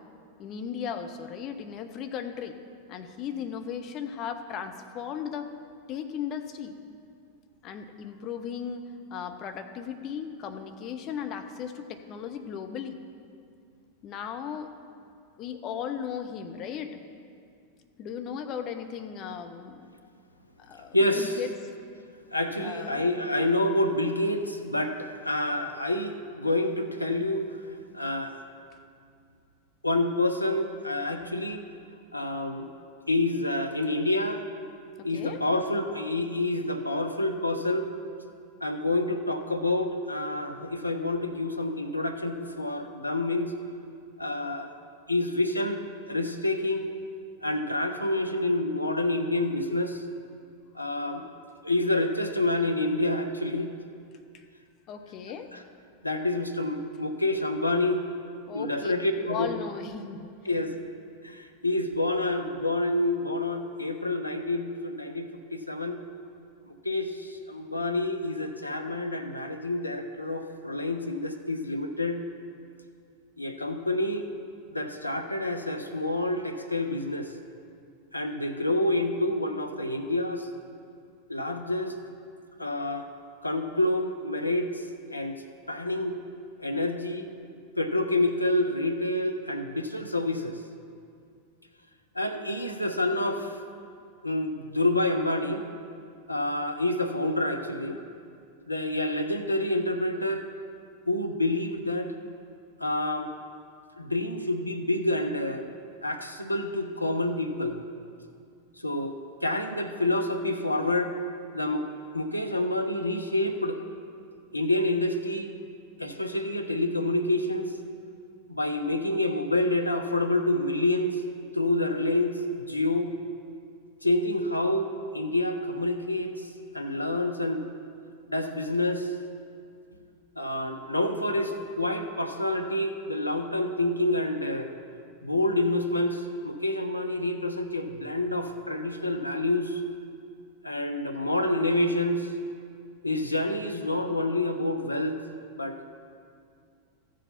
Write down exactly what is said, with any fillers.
in India also, right? In every country. And his innovation have transformed the tech industry and improving uh, productivity, communication and access to technology globally. Now we all know him, right? Do you know about anything, um, uh, Bill Yes, Gates? actually, Uh, I, I know about Bill Gates, but uh, I going to tell you uh, one person uh, actually um, is uh, in India. Is the okay. powerful. He, he is the powerful person. I'm going to talk about. Uh, if I want to give some introduction for them, means uh, his vision, risk taking, and transformation in modern Indian business. Uh, he is the richest man in India actually. Okay. That is Mister Mukesh Ambani. You Okay. definitely We all know. know him. Yes, he is born on born born on April nineteenth, nineteen fifty-seven. Mukesh Ambani is a chairman and managing director of Reliance Industries Limited, a company that started as a small textile business and they grow into one of the India's largest uh, conglomerates and spanning energy, petrochemical, retail, and digital services. And he is the son of mm, Dhirubhai Ambani. Uh, he is the founder actually. The a legendary entrepreneur who believed that um, dreams should be big and uh, accessible to common people. So, carrying that philosophy forward, the Mukesh Ambani reshaped Indian industry, especially the telecommunications, by making a mobile data affordable to millions through the Reliance Jio, changing how India communicates and learns and does business. Uh, known for his quiet personality, the long-term thinking, and uh, bold investments, Mukesh Ambani represents a blend of traditional values and modern innovations. His journey is not only about wealth but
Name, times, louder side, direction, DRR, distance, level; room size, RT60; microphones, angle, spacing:
voice 1, 0.4-2.6 2.9-5.5 5.9-6.7 7.6-13.0 14.0-14.7 15.4-17.0 18.0-19.8 20.6-21.7 22.6-23.1 35.0-35.4 54.3-54.4 54.9-55.5 58.5-58.9 59.2-60.3, left 7 dB, 35° left, 7 dB, 0.7 m, -36 dB
voice 2, 20.9-21.3 22.3-27.5 27.9-28.3 29.8-31.6 32.1-32.7 33.1-34.4 35.0-37.9 38.6-43.5 44.2-44.7 45.1-46.9 47.4-50.0 50.8-51.2 51.6-53.7 56.0-58.1 58.5-59.5 60.5-60.7 61.2-66.0 66.8-72.2 73.4-74.3 74.7-77.3 78.1-80.5 81.3-82.0 82.6-83.1 83.4-84.7 85.1-85.4 85.7-86.2 86.6-87.3 87.8-90.5 92.2-93.5 94.2-95.6 96.3-98.0 98.7-100.4 101.1-102.1 102.8-103.3 104.0-105.6 106.0-107.8 108.8-109.1 109.4-111.1 111.5-111.9 112.1-113.8 114.5-115.5 116.0-117.7 118.5-121.2 121.5-123.1 124.0-126.3 126.7-127.6 128.3-129.1 130.4-134.7 135.2-139.8 140.6-142.3 143.0-145.1 145.6-145.7, left 1 dB, 85° left, 6 dB, 0.7 m, -28 dB
14.5 x 5.0 x 5.8 m, 2.3 s
figure-of-eight pair, 90°, 0 cm